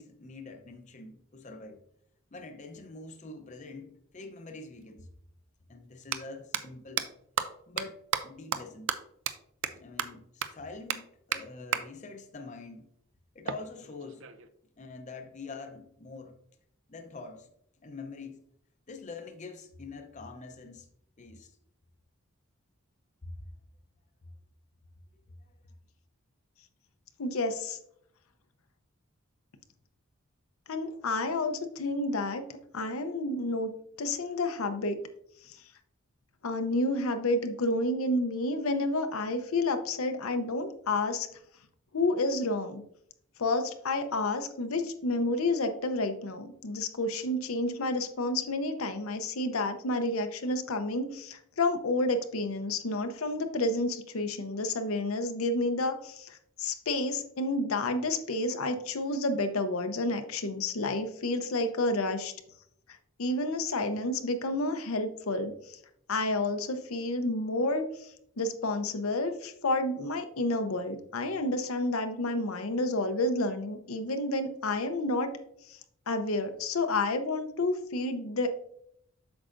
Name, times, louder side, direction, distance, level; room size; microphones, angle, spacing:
voice 1, 0.0-1.8 2.3-5.1 5.7-7.0 7.7-8.9 9.7-12.9 13.3-14.2 14.8-16.4 16.9-17.5 17.8-18.4 18.9-20.9 21.2-21.6 23.2-23.3, left 3 dB, 35° left, 0.6 m, -45 dB
sound 1, 4.8-4.9 5.9-6.2 6.5-6.6 7.0-7.1 7.4-7.5 7.8-7.9 8.1-8.2 8.5-8.6 8.9-9.0 9.3-9.4 9.6-9.7 10.0-10.1 10.4-10.5 10.9-11.0 11.3-11.4 11.7-11.8 13.5-14.5, right 8 dB, 60° right, 0.5 m, -31 dB
voice 2, 27.2-27.8 30.7-32.4 32.7-33.7 34.0-35.0 35.4-35.6 36.4-41.3 41.9-42.8 43.4-62.3 63.2-65.8 66.1-68.1 68.4-75.3 75.7-75.8 76.1-78.5, left 2 dB, 80° left, 0.7 m, -30 dB
8.1 x 6.2 x 2.5 m
head